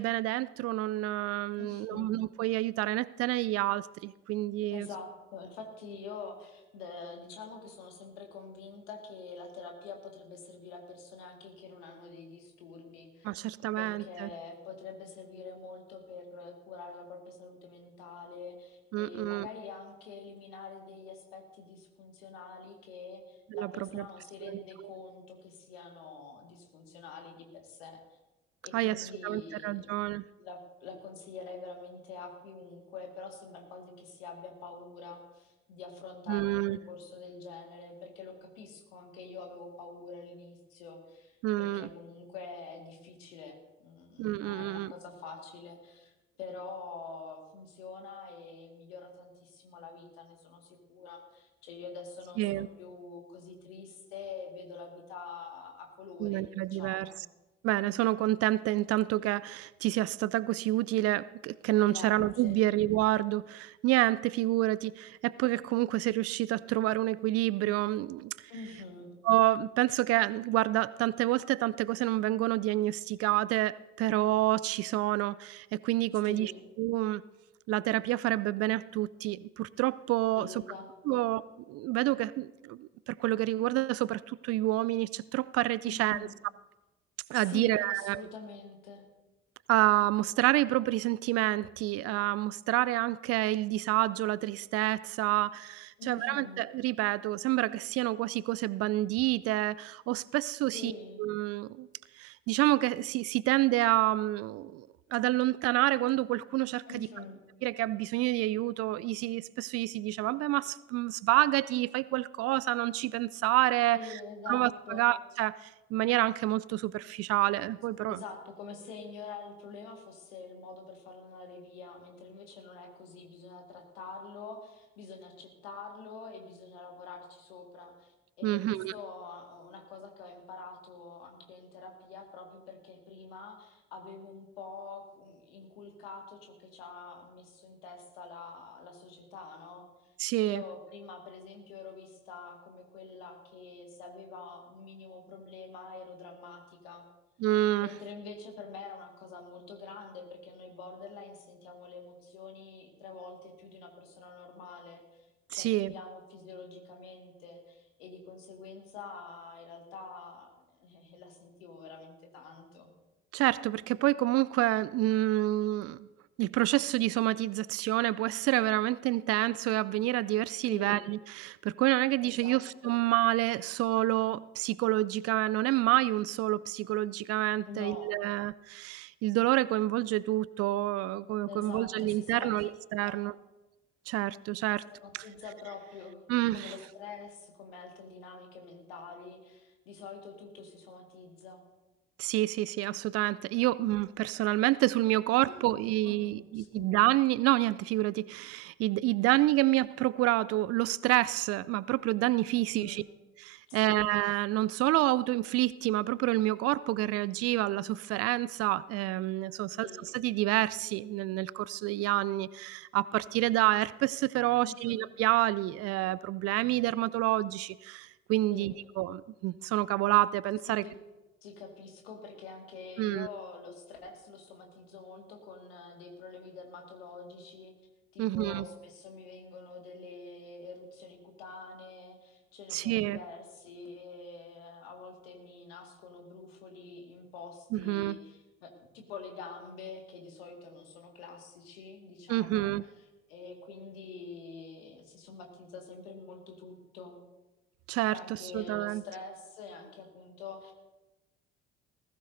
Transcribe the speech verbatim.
bene dentro non non non puoi aiutare né te né gli altri, quindi s Esatto, infatti io d diciamo che sono sempre convinta che la terapia potrebbe servire a persone anche che non hanno dei disturbi, Ma certamente. perché potrebbe servire molto per curare la propria salute mentale e Mh-mh. magari anche eliminare degli aspetti disfunzionali che la Della propria persona non si rende personalità. conto che siano disfunzionali di per sé. E Hai assolutamente quindi ragione. la la consiglierei veramente a chiunque, però sembra quasi che si abbia paura di affrontare un Mh. percorso del genere, perché lo capisco, anche io avevo paura all'inizio, perché Mh. comunque è difficile, Mh, mhmm, non è mh, una mh, mh. cosa facile, però funziona e migliora tantissimo la vita, ne sono sicura. Cioè io adesso non Sì. sono più così triste e vedo la vita a In colori, maniera diciamo. diversa. Bene, sono contenta intanto che ti sia stata così utile, che che non c'erano dubbi Grazie. a riguardo. Niente, figurati. E poi che comunque sei riuscita a trovare un equilibrio. Mhmm, Mh-mh. o penso che guarda, tante volte tante cose non vengono diagnosticate, però ci sono e quindi come dici Sì, tu, mhmm, la terapia farebbe bene a tutti. Purtroppo sì, esatto. soprattutto, mhmm, vedo che, mhmm, per quello che riguarda soprattutto gli uomini, c'è troppa Mh-mh. reticenza a dire Sì, assolutamente. a mostrare i propri sentimenti, a mostrare anche il disagio, la tristezza. Cioè Mh-mh. veramente, ripeto, sembra che siano quasi cose bandite o spesso si Sì, mhmm, diciamo che si si tende a mhmm, ad allontanare quando qualcuno cerca di farti mh-mh. capire che ha bisogno di aiuto, gli si spesso gli si dice: "Vabbè, ma s mhmm, svagati, fai qualcosa, non ci pensare, Sì, prova a svaga", esatto. cioè in maniera anche molto superficiale. Poi però Esatto, come se ignorare il problema fosse il modo per farlo andare via, mentre invece non è così, bisogna trattarlo, bisogna accettarlo e bisogna lavorarci sopra. E mh-mh, questo è una cosa che ho imparato anche in terapia, proprio perché prima avevo un po', mhmm, inculcato ciò che ci ha messo in testa la la società, no, sì, io prima per esempio ero vista come quella che se aveva un minimo problema ero drammatica. mh, Mentre invece per me era una cosa molto grande, perché noi borderline sentiamo le emozioni tre volte più di una persona normale, cioè sì, viviamo fisiologicamente e di conseguenza in realtà, eh, la sentivo veramente tanto. certo, perché poi comunque, mhmm, il processo di somatizzazione può essere veramente intenso e avvenire a diversi Sì, livelli, per cui non è che dice: "Io sto esatto. male solo psicologica", non è mai un solo psicologicamente, il No, il dolore coinvolge tutto, co coinvolge esatto, si all'interno e somatizza. all'esterno. Certo, certo. Somatizza proprio, Mh. come lo stress, come altre dinamiche mentali, di solito tutto si somatizza. Sì, sì, sì, assolutamente. Io, mhmm, personalmente sul mio corpo i i i Scusa. danni no niente figurati, i d i danni che mi ha procurato lo stress, ma proprio danni fisici, Mh-mh. Sì, ehm, non solo autoinflitti, ma proprio il mio corpo che reagiva alla sofferenza, ehm, son sta son sì, stati diversi nel nel corso degli anni, a partire da herpes feroci mh-mh, labiali, ehm, problemi dermatologici. Quindi sì. dico, mhmm, sono cavolate Ti pensare che c ti capisco perché anche mh. io lo stress lo somatizzo molto con dei problemi dermatologici, tipo Mh-mh. spesso mi vengono delle eruzioni cutanee, ce ne sono Sì. diversi, e a volte mi nascono brufoli in Mh-mh. posti, ehm, tipo le gambe, che di solito non sono classici, diciamo, Mh-mh. e quindi si somatizza sempre molto tutto. Certo, Anche lo assolutamente. stress e anche appunto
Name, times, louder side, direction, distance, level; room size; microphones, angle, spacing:
voice 1, 0.0-4.9 13.2-14.3 18.9-19.5 23.5-24.0 24.4-24.9 28.7-30.2 36.3-36.8 41.4-41.9 44.2-44.9 52.4-52.7 56.2-57.1 57.6-68.3 69.2-76.5 76.8-77.2 77.7-80.6 81.1-81.4 81.7-86.2 87.3-88.2 89.7-100.9 101.2-101.9 102.2-107.1 107.6-114.0 114.5-118.2 128.4-128.9 140.2-140.6 147.4-147.9 155.5-155.9 163.3-166.1 166.4-183.3 184.1-184.8 186.3-186.7 192.2-203.0 203.4-209.9 210.1-220.8 223.0-223.3 228.2-228.7 232.7-233.2 237.7-238.2 242.3-242.8 247.9-248.2 248.5-249.0, right 17 dB, 50° right, 0.4 m, -28 dB
voice 2, 1.6-2.1 4.7-28.2 28.6-30.0 30.4-46.1 46.4-57.2 61.8-62.2 62.4-62.6 68.5-69.1 76.2-76.6 80.4-81.2 85.8-86.4 87.3-89.0 96.0-96.6 100.7-101.2 106.9-107.4 113.9-115.1 118.1-140.1 140.4-147.1 147.8-162.9 170.7-171.0 172.2-172.9 177.7-178.3 181.5-182.7 183.0-183.2 184.7-186.2 186.5-191.6 195.5-195.8 196.0-196.9 202.7-203.0 203.7-204.0 209.8-210.1 214.7-215.1 218.5-218.7 220.7-220.9 221.4-227.7 228.1-247.2 248.1-250.7, left 4 dB, 75° left, 2.0 m, -46 dB
19.5 x 15.5 x 2.7 m
figure-of-eight pair, 45°, 30 cm